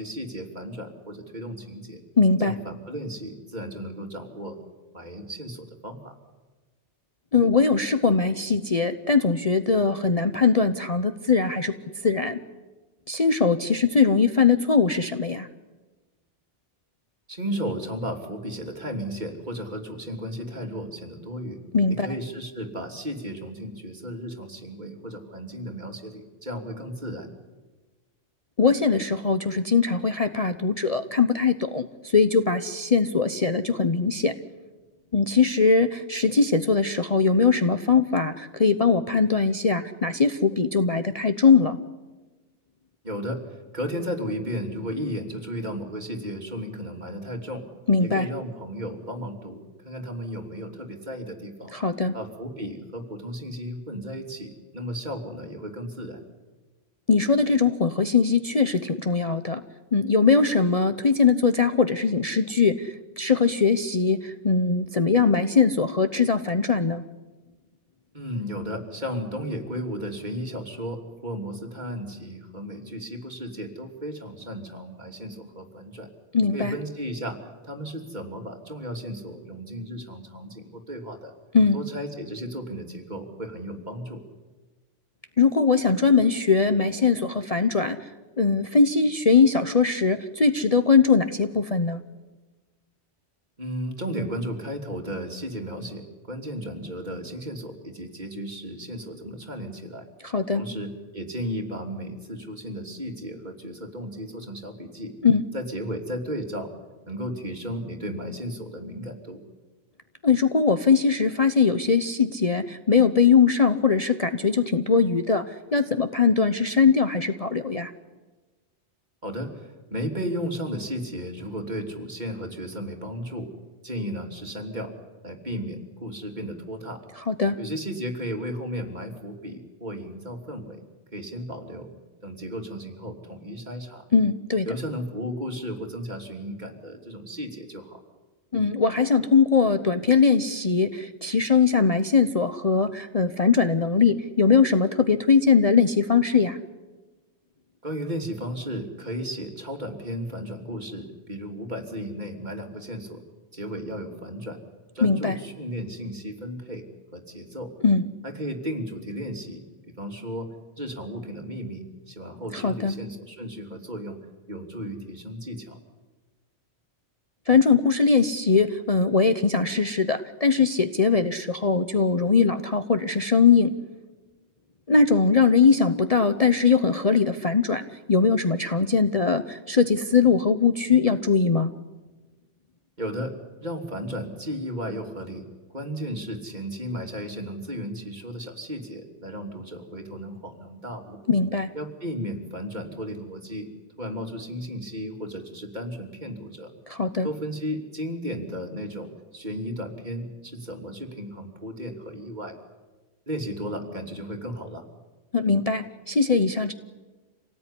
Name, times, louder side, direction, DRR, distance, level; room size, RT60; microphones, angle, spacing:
voice 1, 0.0-2.0 2.4-4.6 4.9-6.1 17.3-21.6 22.0-27.3 43.0-47.6 48.0-51.7 52.1-56.2 68.1-76.1 76.5-81.3 81.7-84.2 93.6-100.1 100.5-105.1 105.5-106.7 107.1-109.4 119.2-123.5 123.8-124.9 125.2-127.0 127.6-130.8 131.1-131.9 132.2-134.1 134.6-138.0 147.8-153.2 153.5-154.6 154.9-156.8 157.1-157.7 158.2-159.7 160.0-160.5 160.8-164.2 164.5-165.8 183.0-183.3 183.6-185.4 185.7-191.2 191.7-193.7 194.0-196.7 197.2-202.6 203.3-204.8, equal, 40° right, 3 dB, 3.2 m, -34 dB
voice 2, 2.2-2.5 7.3-11.7 12.0-12.4 13.1-15.5 21.7-22.1 28.6-34.3 35.1-41.8 47.9-48.3 51.7-52.1 57.1-59.6 59.9-67.0 76.3-76.7 81.5-81.8 85.4-88.1 88.4-92.0 100.2-100.6 105.2-105.4 110.2-117.9 127.3-127.6 134.1-134.7 138.5-146.6 155.0-155.4 157.8-158.0 162.5-162.9 167.5-173.7 174.9-181.7 191.3-191.7 196.9-197.3 205.3-206.7, left 5 dB, 35° left, 9 dB, 0.9 m, -21 dB
27.5 x 18.0 x 9.9 m, 1.2 s
omnidirectional pair, 1.2 m